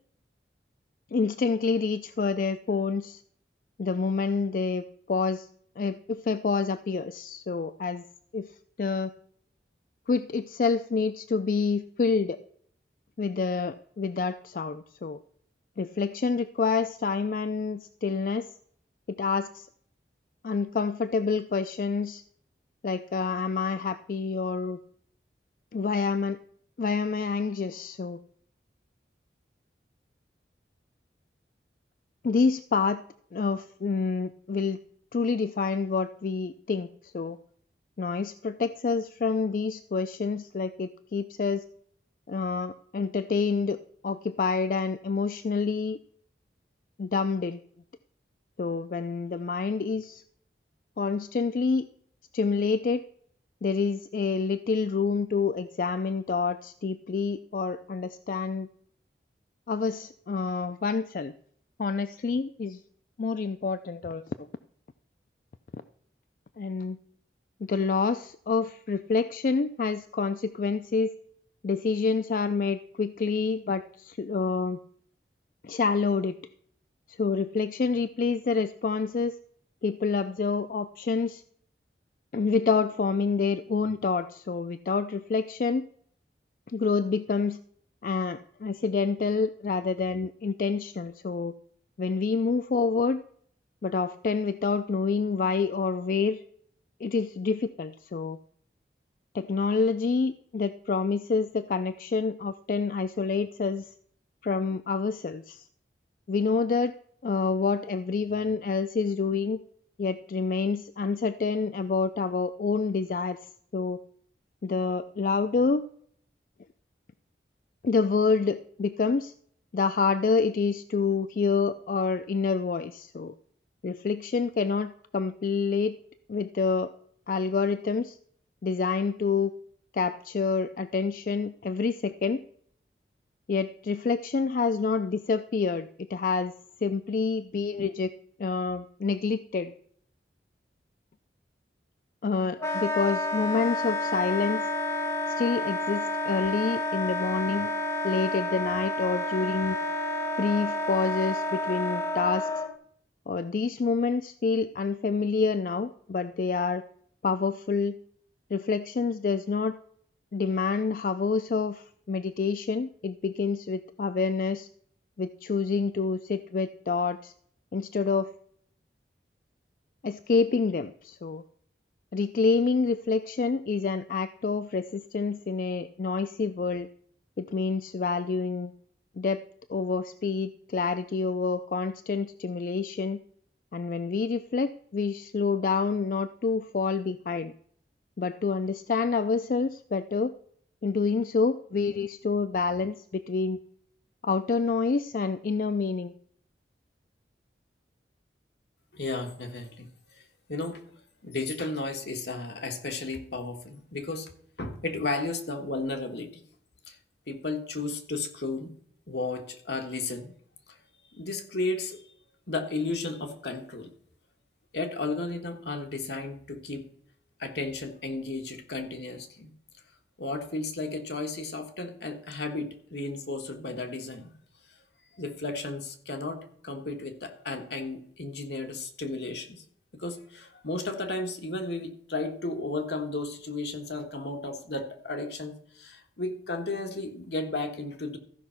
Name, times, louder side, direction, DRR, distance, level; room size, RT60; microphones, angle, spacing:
voice 1, 1.1-3.2 3.8-5.5 5.8-8.0 8.3-8.5 8.8-9.1 10.1-12.4 13.2-15.2 15.8-18.5 19.1-19.7 20.4-22.2 22.8-24.8 25.7-26.4 26.8-28.2 32.2-33.0 33.3-34.8 35.1-37.4 38.0-41.6 42.3-43.8 44.0-46.0 47.0-47.6 48.6-50.2 51.0-51.8 52.3-53.0 53.6-58.7 59.7-61.3 61.8-62.8 63.2-64.5 66.6-67.0 67.6-71.1 71.6-74.8 75.6-76.4 77.1-79.4 79.8-81.4 82.3-85.8 86.7-87.6 88.0-91.5 92.0-93.2 93.8-96.4 97.0-98.4 99.3-103.9 104.4-105.7 106.3-106.9 107.2-109.6 110.0-114.0 114.6-115.8 117.8-119.3 119.7-123.3 123.8-125.9 126.3-126.9 127.3-128.2 128.6-129.6 129.9-132.4 133.5-136.5 136.8-138.1 138.4-139.7 142.2-144.7 145.3-147.7 148.0-149.8 150.4-152.5 153.3-156.8 157.2-158.0 158.5-159.8 160.3-164.7 165.2-167.3 167.7-168.3 170.0-171.4 172.1-176.9 177.4-178.7 179.2-179.4 179.7-183.2 183.7-187.5 188.2-190.3 190.8-193.6 194.2-196.1, left 4 dB, 50° left, 12 dB, 0.3 m, -27 dB
Wind instrument woodwind instrument, 142.6-152.7, left 1 dB, 15° left, 0.9 m, -30 dB
voice 2, 198.9-200.2 200.5-200.8 201.2-204.3 204.6-206.4 206.9-207.0 207.3-208.7 209.1-210.3 211.1-212.1 212.5-213.9 214.7-216.9 217.4-219.5 220.2-224.3 225.2-229.6 229.9-238.2, left 2 dB, 70° left, 5 dB, 1.4 m, -34 dB
14.0 x 5.3 x 5.7 m, 0.62 s
head